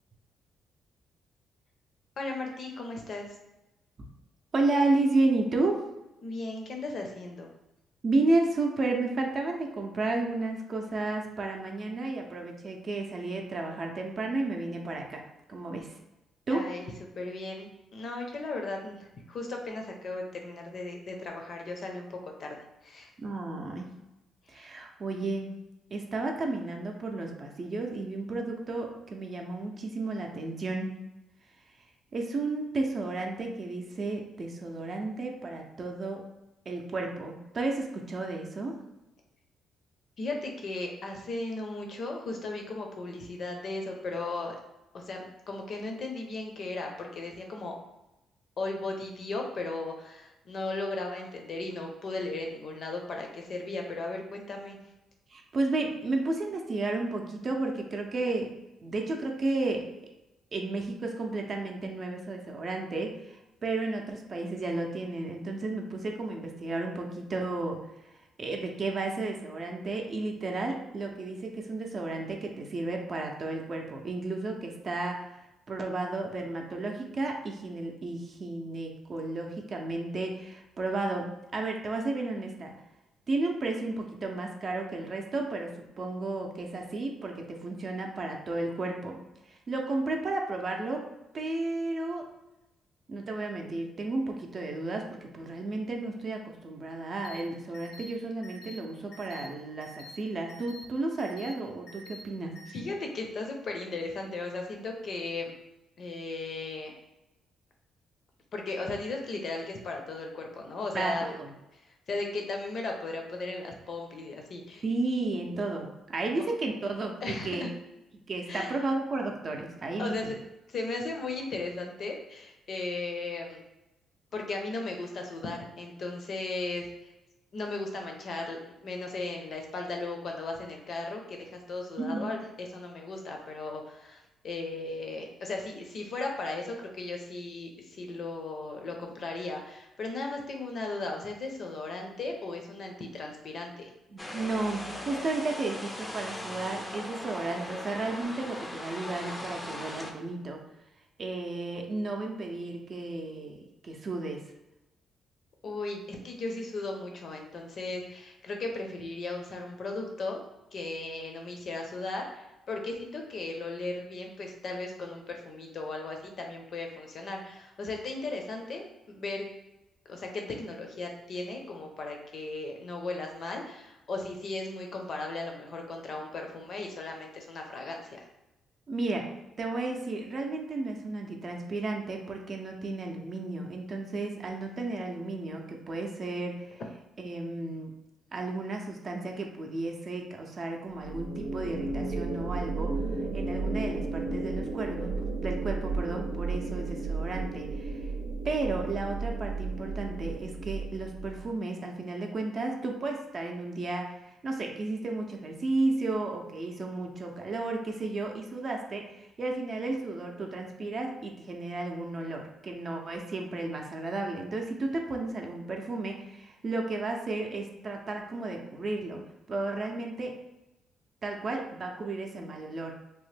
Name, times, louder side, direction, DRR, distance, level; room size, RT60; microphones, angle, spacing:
voice 1, 2.2-3.4 6.2-7.5 16.5-23.1 24.5-24.7 40.2-44.6 44.9-47.8 48.6-54.8 102.6-105.6 106.0-106.9 108.5-111.4 111.7-114.8 116.4-116.5 117.2-117.7 118.5-118.8 120.0-120.4 120.7-123.6 124.3-127.1 127.5-143.9 155.6-160.4 160.7-169.5 170.0-178.3 184.4-184.9, left 2 dB, 55° left, 2 dB, 0.6 m, -36 dB
voice 2, 4.5-5.8 8.0-15.2 15.5-16.0 16.5-16.6 23.2-23.9 24.5-25.5 25.9-30.9 32.1-36.2 36.7-38.8 55.3-58.5 58.8-59.8 60.5-67.8 68.4-75.3 75.7-81.3 81.5-82.7 83.3-89.2 89.5-91.1 91.3-92.3 93.1-102.5 110.9-111.5 114.8-117.7 118.3-120.1 132.0-132.3 144.1-150.6 151.2-154.4 178.9-179.3 179.6-186.8 187.2-187.9 188.3-193.0 193.3-197.9 198.4-204.1 204.4-219.2 219.5-220.3 221.2-222.9, right 2 dB, 45° right, 2 dB, 0.5 m, -33 dB
sound 1, 97.2-97.4 97.7-98.1 98.4-98.8 99.1-99.4 99.8-100.1 100.5-100.8 101.2-101.5 101.9-102.2 102.6-102.7, left 2 dB, 85° left, 1.3 m, -48 dB
sound 2, 144.2-150.1, left 1 dB, 15° left, 0.5 m, -39 dB
sound 3, 191.0-201.4, right 3 dB, 85° right, 0.7 m, -33 dB
3.0 x 2.1 x 3.2 m, 0.97 s
cardioid pair, 90°, 0 cm